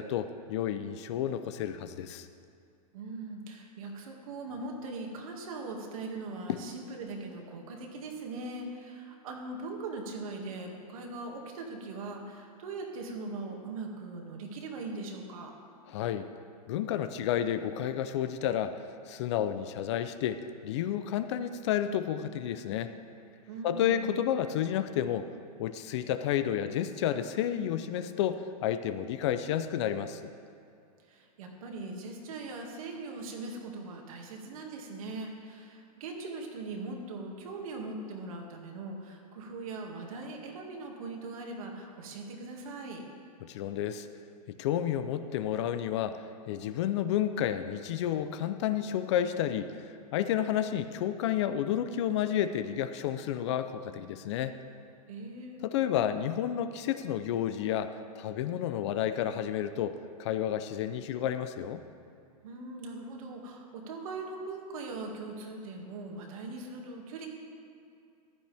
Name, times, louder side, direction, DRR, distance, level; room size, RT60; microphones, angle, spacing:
voice 1, 0.0-2.3 6.5-6.6 15.9-16.3 16.7-22.9 23.6-25.3 25.6-30.2 43.4-44.1 44.6-49.9 50.1-54.5 55.6-61.8, left 10 dB, 45° left, 11 dB, 0.5 m, -31 dB
voice 2, 2.9-15.5 23.5-24.1 31.1-43.0 55.1-55.7 62.4-67.3, right 3 dB, 60° right, 1 dB, 2.1 m, -40 dB
15.0 x 11.0 x 3.5 m, 2.5 s
supercardioid pair, 155°, 20 cm